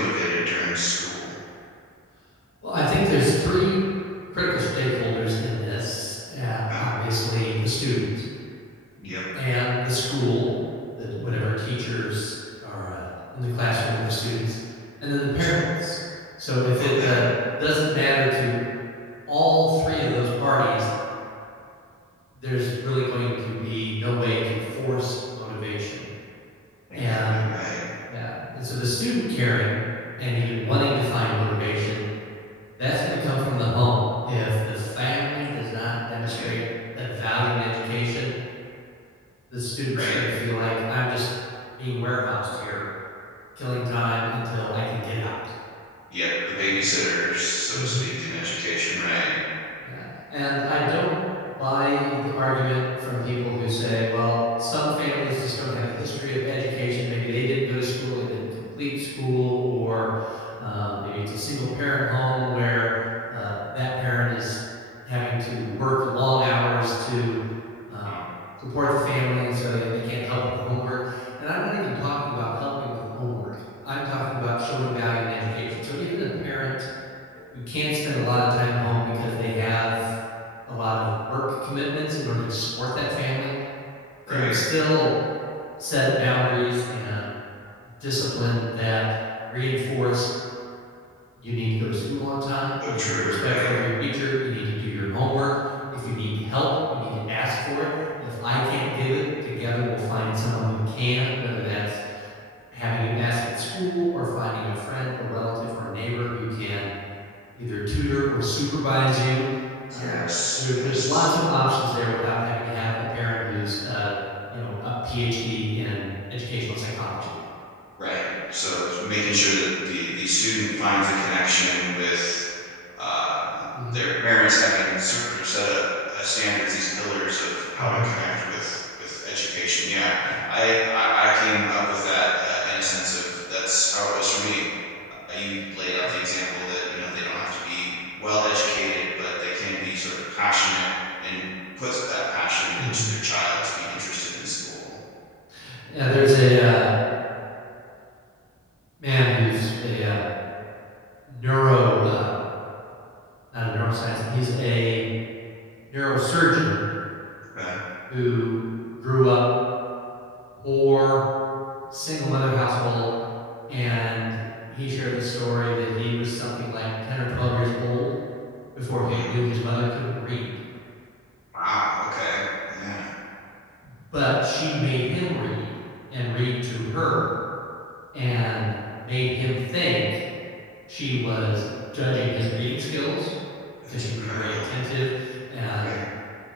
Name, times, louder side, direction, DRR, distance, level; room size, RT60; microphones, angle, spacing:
voice 1, 0.0-1.4 6.7-6.9 9.0-9.2 15.5-15.6 16.7-17.2 26.9-27.8 36.2-36.5 39.9-40.2 46.1-49.3 68.0-68.2 84.3-84.6 92.8-93.7 109.9-111.3 118.0-122.4 123.0-123.7 123.9-134.6 135.3-137.9 138.2-140.9 141.2-141.4 141.8-145.0 157.5-157.8 169.1-169.3 171.5-172.4 172.7-173.1 183.8-184.7 185.7-186.0, equal, 25° left, -14 dB, 0.5 m, -25 dB
voice 2, 2.6-3.8 4.3-8.2 9.3-10.5 11.0-12.3 12.6-14.6 15.0-16.0 16.4-17.2 17.6-18.6 19.3-20.9 22.3-26.1 26.9-27.5 28.1-29.8 30.2-32.0 32.8-36.7 36.9-38.3 39.5-41.3 41.8-42.8 43.6-45.4 47.7-48.1 49.2-49.4 49.8-51.2 51.6-58.5 58.8-62.9 63.2-64.6 65.1-67.4 67.9-68.2 68.6-73.5 73.8-76.7 77.5-80.2 80.7-83.5 84.3-85.2 85.8-87.2 88.0-89.1 89.5-90.3 91.4-102.3 102.7-106.9 107.5-109.5 109.9-110.2 110.6-114.1 114.5-117.4 123.7-124.0 127.7-128.0 130.2-130.3 142.8-143.1 145.5-147.0 149.0-150.2 151.3-152.4 153.5-155.0 155.9-156.8 158.1-159.4 160.6-161.3 161.9-163.1 163.7-164.4 164.7-168.2 168.7-170.6 173.8-175.8 176.1-177.5 178.1-180.3 180.9-183.3 183.9-186.0, left 1 dB, 55° left, -10 dB, 0.8 m, -25 dB
2.6 x 2.0 x 2.7 m, 2.4 s
head